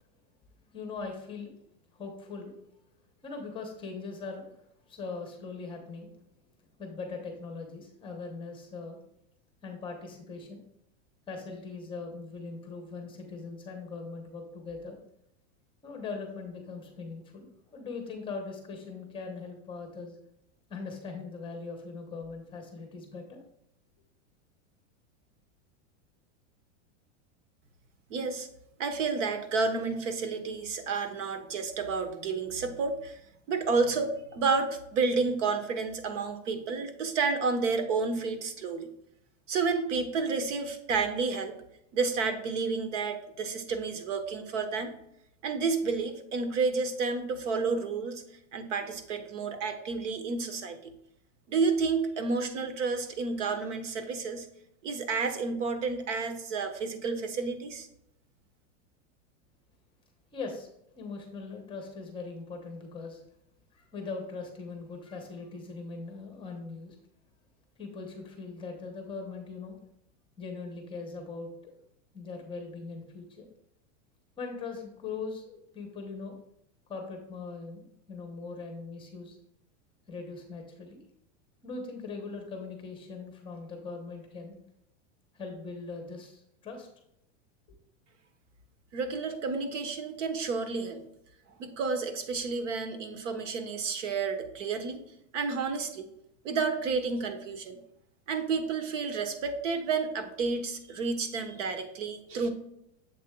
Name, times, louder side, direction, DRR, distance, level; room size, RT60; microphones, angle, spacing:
voice 1, 0.7-1.5 1.9-2.5 3.2-4.5 4.9-6.1 6.8-9.0 9.6-10.6 11.3-15.0 15.8-20.2 20.7-23.4 60.3-60.7 60.9-63.2 63.7-67.0 67.8-69.7 70.4-71.7 72.1-73.5 74.4-76.4 76.9-79.4 80.1-81.0 81.6-84.5 85.3-86.9, left 4 dB, 15° left, 3 dB, 0.9 m, -40 dB
voice 2, 28.1-28.5 28.8-33.2 33.5-38.9 39.5-41.5 41.9-44.9 45.4-48.2 48.5-50.9 51.5-54.5 54.8-57.9 88.9-91.0 91.6-95.0 95.3-96.1 96.4-97.8 98.3-102.5, right 4 dB, 75° right, 8 dB, 1.3 m, -30 dB
7.4 x 6.8 x 2.3 m, 0.79 s
supercardioid pair, 170°, 37 cm